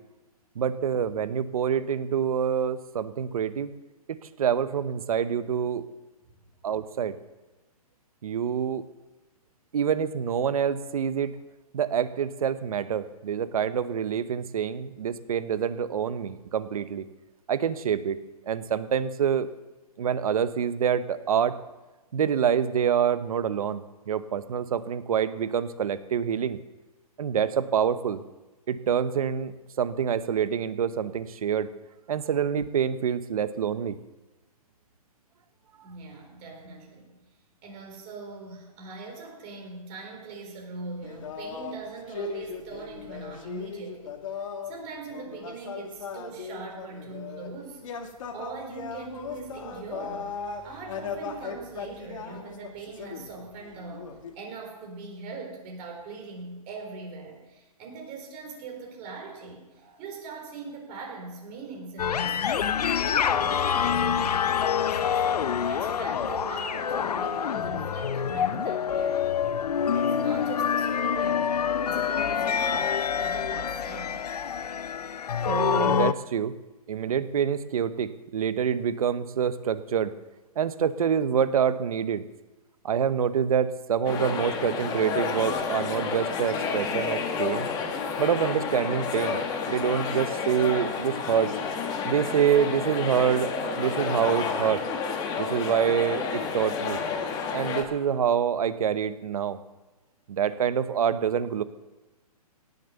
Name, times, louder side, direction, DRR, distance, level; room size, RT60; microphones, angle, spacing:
voice 1, 0.5-3.7 4.4-5.8 6.6-7.2 8.2-8.8 9.7-11.3 11.7-17.1 17.5-18.2 18.5-19.5 20.0-21.6 22.1-26.6 27.2-28.2 28.7-31.7 32.1-34.0 75.5-76.5 76.9-80.1 80.6-82.2 82.8-87.7 88.2-89.4 89.7-91.5 92.0-94.8 95.4-97.0 97.5-99.6 100.3-101.6, right 8 dB, 65° right, 13 dB, 1.0 m, -26 dB
voice 2, 35.8-37.1 37.6-47.8 48.3-50.3 50.6-54.1 54.3-62.7 63.0-69.2 69.9-74.2, right 4 dB, 30° right, 0 dB, 4.1 m, -41 dB
sound 1, 41.0-44.7 45.1-47.5 47.8-54.4, left 5 dB, 55° left, 2.0 m, -38 dB
sound 2, 62.0-76.1, left 8 dB, 80° left, 0.7 m, -26 dB
sound 3, 84.1-97.8, left 5 dB, 20° left, 1.4 m, -30 dB
17.5 x 6.7 x 6.9 m, 1.1 s
hypercardioid pair, 150°, 20 cm